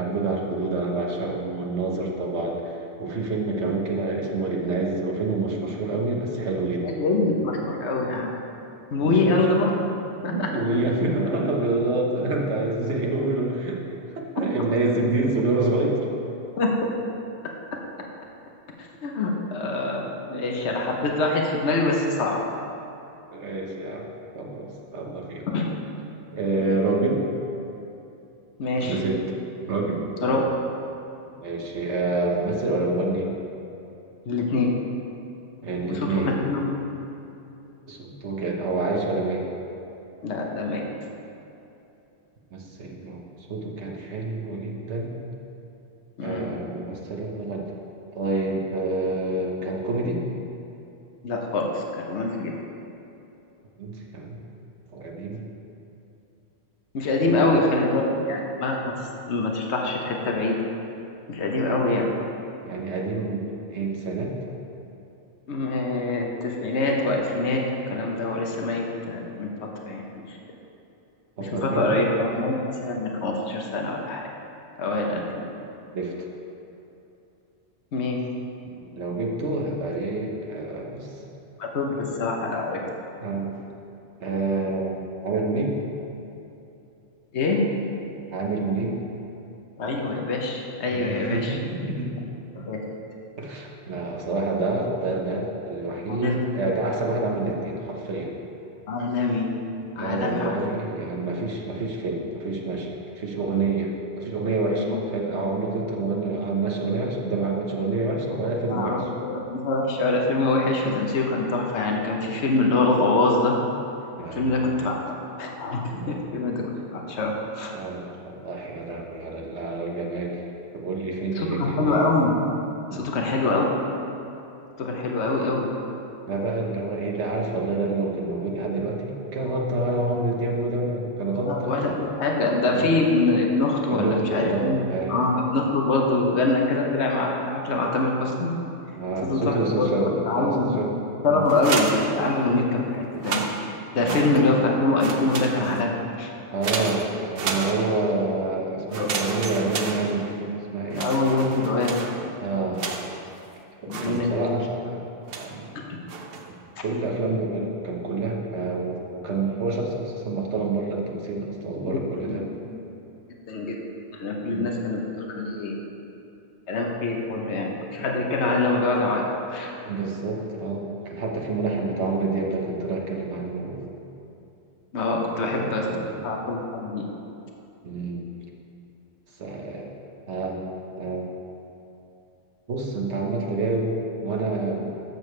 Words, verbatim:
بدعة القرود أنا بعشقهم، والناظر طبعا، وفي فيلم كمان كده اسمه ولد ناس، هو فيلم مش مشهور قوي بس حلو جدا. جامد مشهور أوي يعني. موي أوي ده برضه. وهي بالظبط انت عايز زي يقولوا الناس دي سنة صغير. آه، ماشي، أنا حطيت واحد في دماغي بس صعب. ماشي يا عم، خلاص يلا بينا. آه راجل ولا ماشي. ست؟ راجل. راجل. ماشي. آه ممثل ولا مغني؟ الاتنين. وصوته كان الاتنين. حلو. صوته كان هو عايش ولا ميت؟ لا ده مات. ممثل صوته كان حلو جدا. مم. آه ممثل ومغني. طيب آه كان كوميدي؟ لا خالص، كان رومانسي جدا. انت كمان. وقديم. مش قديم قوي، خلي بالك يعني، ما ما تس- ما تشطحش في حتة بعيدة. مش قديم قوي يعني. يعني قديم. ايه تسعينات؟ م- تسعينات وألفينات والكلام ده، ولسه ميت من فترة يعني، مش مش من فترة فترة كبيرة. قريبة يعني، ميت مثلا من خمستاشر سنة ولا حاجة، في أوائل الألفينات. عرفته. مين؟ لو جبته هبقى ايه آه بص. أطب الصراحة لو عرفت. آه. آه. عامر منيب. إيه؟ عامر منيب. أيوة يا باشا، أيوة يا باشا. يا باشا. لا بصراحة ده ده ده الوحيد، عالمي. آه، ده أحسن واحد عمل الاتنين حرفيا. عالمي. اه عالمي والله حرفيا. يعني مفيش مفيش فيلم، مفيش مشهد، مفيش أغنية، مفيش أغنية وحشة. مم. حلو، أو عمرك أنت مغني عملش أغنية وحشة؟ ده ما عملش أغنية وحشة ولا لا فيلم وحش. عمري أغنية وحشة ولا فيلم وحش، وتمثيله كان تحفة يعني. كان في فيلم اللي هو الغواص ده، الفيلم ده كنت اه بعشقه. الفيلم ده كنت بعشقه. اه لا والله يا لهوي على ال- على الجمال. طب قول لي فيلم صوته ايه كان حلو تاني. قوي. صوته كان حلو قوي. صوته كان حلو قوي قوي. ده بقى اللي هو ايه ده، عارف والله ده اللي هو كان موجود لحد دلوقتي، كان غطى على عمرو دياب ودمه كان لا غطى. ولا أي حاجة، ده في اه ابن ابن أخته ابن ولا مش اخته عارف مين. بالظبط ايوه. اه ابن أخته برضه غنى كده، طلع معاه في حفلة مع تامر حسني. آه صوته صوته تحفة برضه، بس شبه اه صوته عامل شبه. شبهه قوي، بس عامل منيب كان في حتة تانية. ده فيلم اللي هو في ألفين وألفين ده كان عالمي. اه اللي هو اسمه أول عيون القلب، اسمها ايه؟ أول يوم في الجواز. اه كان الفيلم ده بصراحة جامد. كل أفلامه كان كلها آه وكان هو شخص أساسا محترم بره التمثيل أصلا وبره كل ده. جدا جدا يعني، كل مم. الناس كانت بتقول عليه كلام خير كله يعني، مفيش حد بيتكلم عليه لما بيقعد يعيط. بالظبط اه كان حتى في الملحن بتاع عمرو دياب ده كان طلع اتكلم عنه هو. اه كنت بحب أسمع كل حاجة دي. مم. بس آه آه آه بص أنت عمال تجاوب وأنا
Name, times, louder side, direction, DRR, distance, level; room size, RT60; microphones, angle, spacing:
voice 1, 0.0-6.9 9.0-9.4 10.2-13.8 14.1-16.0 20.3-20.5 23.3-24.1 24.3-25.4 26.3-27.2 28.8-29.2 29.7-30.4 31.4-33.3 35.6-36.4 37.9-39.4 42.5-43.2 43.5-45.2 46.2-47.7 48.1-50.2 53.8-54.4 54.9-55.4 57.3-57.5 62.6-64.3 71.4-71.9 75.1-75.2 75.9-76.1 78.8-81.1 81.9-82.1 83.2-83.6 84.2-84.9 85.2-85.7 88.3-89.0 90.9-92.2 93.4-98.3 100.0-109.1 114.2-114.9 115.9-116.2 117.7-120.4 120.7-122.0 122.9-123.0 126.3-131.9 132.7-132.9 133.9-135.2 139.0-140.9 141.3-141.4 144.0-144.6 146.5-151.1 152.4-152.9 154.0-155.1 155.4-155.7 156.8-162.4 164.5-164.6 169.8-173.9 175.3-176.2 177.8-178.3 179.4-179.9 180.3-180.6 181.0-181.2 182.7-184.9, right 3 dB, 80° right, 0 dB, 1.4 m, -27 dB
voice 2, 6.8-8.3 8.9-9.7 10.2-10.5 16.6-16.7 19.0-20.0 20.3-22.4 25.5-25.7 26.6-26.7 28.6-29.0 30.2-30.4 34.3-34.7 35.9-36.8 40.2-40.8 46.2-46.5 51.2-52.5 56.9-58.9 59.2-60.6 61.3-62.1 65.5-67.6 67.9-70.4 71.4-74.2 74.8-75.4 77.9-78.2 81.6-82.8 87.3-87.6 89.8-91.6 92.5-92.8 96.1-96.4 98.9-99.5 100.0-100.6 104.8-105.0 108.7-113.6 114.3-115.0 115.3-117.8 121.4-122.4 122.9-123.8 124.8-125.7 131.5-138.5 139.2-140.8 141.2-143.4 143.9-146.3 149.0-149.1 150.9-152.0 153.9-154.5 161.8-162.8 163.5-163.8 164.1-165.8 166.7-169.8 174.9-175.9 176.2-177.0, left 2 dB, 80° left, 0 dB, 1.2 m, -24 dB
sound 1, 141.5-142.7 143.1-144.7 145.0-146.0 146.6-148.2 148.9-150.5 150.9-153.3 153.9-154.6 155.3-155.7 156.1-156.6, right 4 dB, 60° right, 0.9 m, -32 dB
13.0 x 6.7 x 3.2 m, 2.8 s
omnidirectional pair, 1.1 m